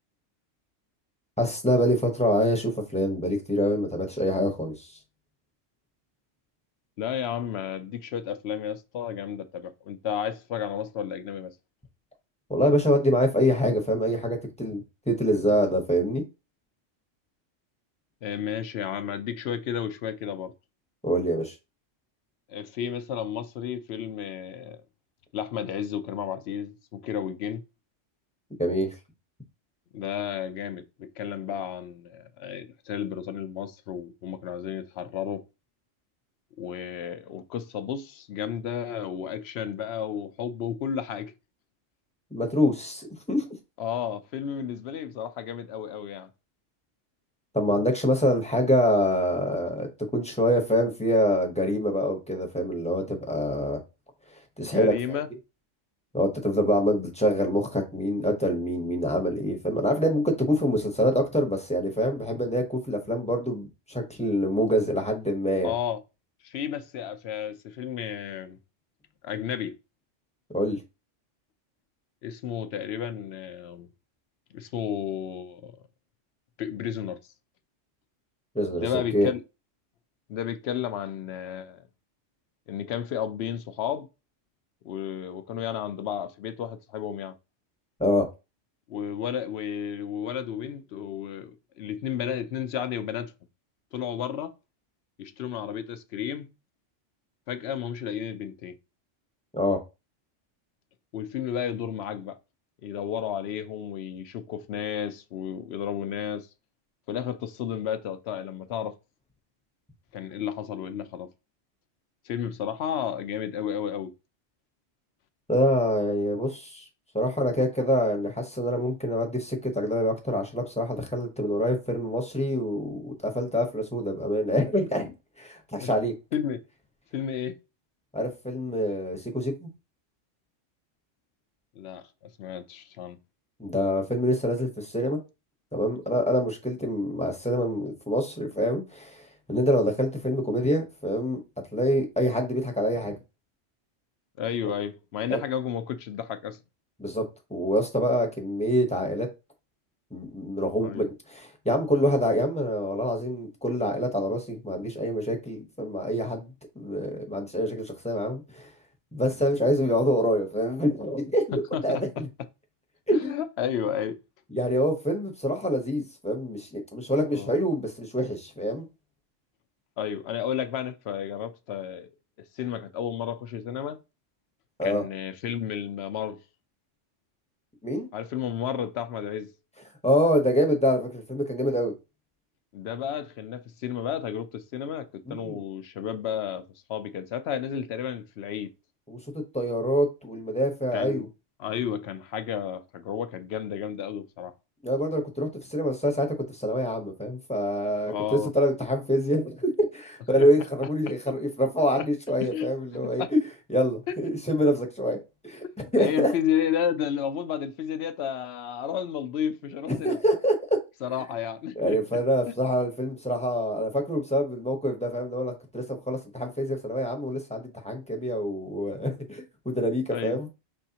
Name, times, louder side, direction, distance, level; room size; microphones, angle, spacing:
voice 1, 1.4-5.0 12.5-16.2 21.0-21.5 28.6-28.9 42.3-43.4 47.5-53.8 54.6-55.2 56.1-65.7 70.5-70.8 78.5-78.9 79.1-79.3 88.0-88.3 99.5-99.8 115.5-116.8 117.1-125.1 125.4-126.1 128.1-129.7 133.6-135.2 135.7-141.4 141.7-143.2 145.3-145.4 147.0-149.3 150.1-156.5 156.8-158.7 159.1-162.3 163.1-163.4 164.5-168.9 174.8-175.0 177.8-178.1 180.0-181.9 185.3-185.6 189.1-191.3 194.8-203.4 203.7-205.6 205.9-206.3 209.9-210.8 211.8-220.5, equal, 5° left, 0.7 m, -26 dB
voice 2, 7.0-11.5 18.2-20.5 22.5-24.8 25.3-27.6 29.9-35.4 36.6-41.3 43.8-46.3 54.6-55.3 65.6-66.0 66.4-68.6 69.2-69.7 72.2-73.9 74.5-75.8 76.6-77.2 78.8-79.4 80.3-81.8 82.7-84.1 84.8-87.3 88.9-93.3 93.9-94.5 95.2-96.5 97.5-98.7 101.1-102.4 102.8-106.5 107.1-109.0 110.1-111.3 112.3-114.1 125.8-125.9 126.3-126.6 127.1-127.6 131.8-132.1 132.4-133.2 144.4-146.6 150.8-151.1 161.7-162.0 163.1-164.2 167.3-167.5 170.0-172.1 172.5-174.0 174.8-176.4 178.1-179.5 182.7-188.7 190.9-191.3 191.6-194.5 198.1-198.5 200.4-200.5 201.3-201.4 202.0-202.1 202.4-202.7 203.2-203.3 204.1-204.4 206.0-210.2 211.0-212.2 212.5-212.6 220.1-220.4, left 9 dB, 65° left, 0.7 m, -32 dB
5.4 x 3.2 x 2.8 m
omnidirectional pair, 1.3 m